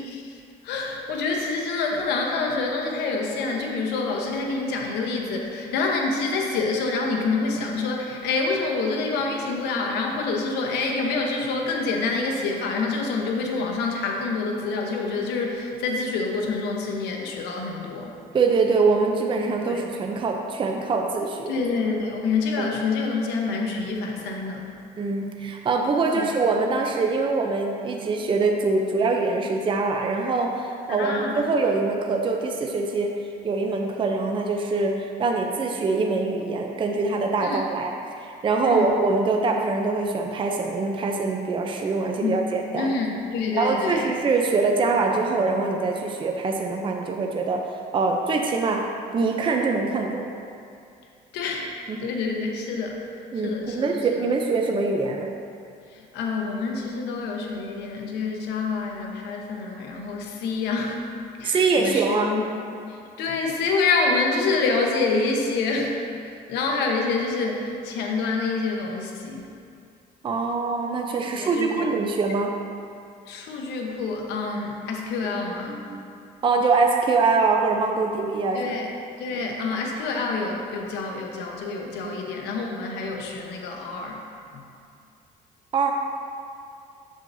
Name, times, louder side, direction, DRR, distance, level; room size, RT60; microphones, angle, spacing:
voice 1, 0.0-18.1 19.6-19.9 21.5-24.8 26.1-26.2 31.0-31.5 37.4-37.6 38.6-38.9 42.2-42.4 42.8-44.1 51.3-51.7 52.0-54.2 55.9-61.0 61.4-62.4 62.9-66.0 66.5-69.5 71.3-71.9 73.3-75.8 78.5-78.9 79.2-84.2 84.5-84.7, left 3 dB, 85° left, 1 dB, 0.9 m, -27 dB
voice 2, 18.3-21.6 22.6-22.7 25.0-33.1 33.4-42.9 43.5-47.6 47.9-48.8 49.1-50.2 51.9-52.0 53.3-55.3 61.4-62.3 70.2-72.6 75.7-76.0 76.4-78.7 82.0-82.2 85.7-85.9, right 4 dB, 30° right, 2 dB, 0.5 m, -24 dB
7.4 x 7.3 x 2.6 m, 2.5 s
cardioid pair, 110°, 17 cm